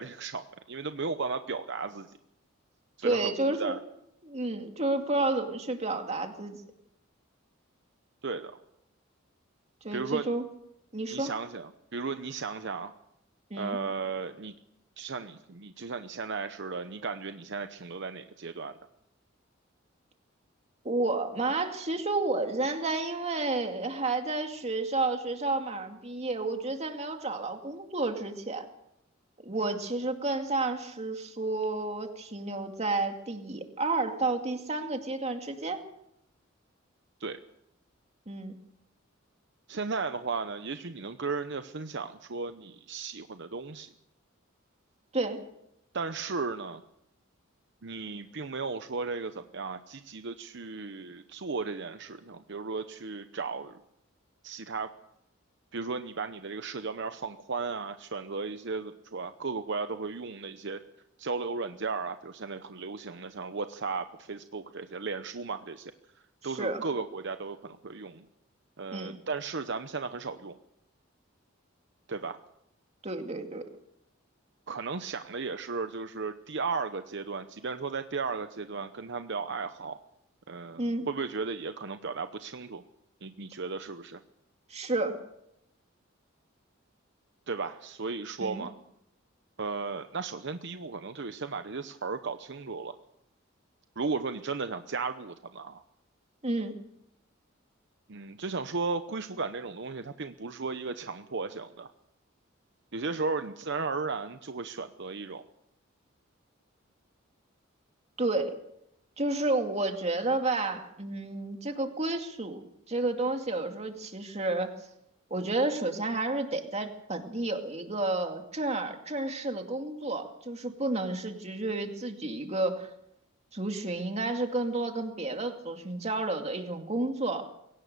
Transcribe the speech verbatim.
也少了，因为都没有办法表达自己。对，就是，嗯，就是不知道怎么去表达自己。对的。比如说，你说，你想想，比如说你想想，嗯、呃，你就像你你就像你现在似的，你感觉你现在停留在哪个阶段的？我嘛，其实我现在因为还在学校，学校马上毕业，我觉得在没有找到工作之前，我其实更像是说停留在第二到第三个阶段之间。对。嗯。现在的话呢，也许你能跟人家分享说你喜欢的东西。对。但是呢，你并没有说这个怎么样积极的去做这件事情，比如说去找其他，比如说你把你的这个社交面放宽啊，选择一些怎么说啊，各个国家都会用的一些交流软件啊，比如现在很流行的像 WhatsApp、Facebook 这些，脸书嘛，这些都是各个国家都有可能会用。呃、嗯，但是咱们现在很少用，对吧？对对对。可能想的也是，就是第二个阶段，即便说在第二个阶段跟他们聊爱好，呃、嗯，会不会觉得也可能表达不清楚？你你觉得是不是？是。对吧？所以说嘛，嗯、呃，那首先第一步可能就是先把这些词儿搞清楚了。如果说你真的想加入他们啊，嗯。嗯，就想说归属感这种东西，它并不是说一个强迫性的，有些时候你自然而然就会选择一种。对，就是我觉得吧，嗯，这个归属这个东西，有时候其实，我觉得首先还是得在本地有一个正正式的工作，就是不能是局限于自己一个族群，应该是更多跟别的族群交流的一种工作。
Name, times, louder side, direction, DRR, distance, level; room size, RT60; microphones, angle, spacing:
voice 1, 0.0-2.1 3.0-3.8 8.2-8.6 9.9-10.3 11.1-12.9 13.5-14.5 15.0-18.8 37.2-37.4 39.7-43.9 45.9-46.8 47.8-53.8 54.4-54.9 55.7-60.8 61.2-65.9 66.4-68.2 68.8-70.6 72.1-72.4 74.7-80.0 80.5-82.8 83.2-84.2 87.5-88.7 89.6-93.0 94.0-95.8 98.1-101.9 102.9-105.4, right 4 dB, 60° right, 9 dB, 0.9 m, -35 dB
voice 2, 3.0-3.8 4.2-6.6 9.8-10.4 10.9-11.3 13.5-13.8 20.8-28.7 29.4-35.8 38.3-38.5 45.1-45.4 66.4-66.8 68.9-69.2 73.0-73.6 80.8-81.1 84.7-85.2 88.4-88.7 96.4-96.7 108.2-108.6 109.2-114.7 115.3-122.9 123.5-127.5, right 2 dB, 35° right, 5 dB, 2.3 m, -31 dB
22.5 x 18.0 x 6.7 m, 0.78 s
head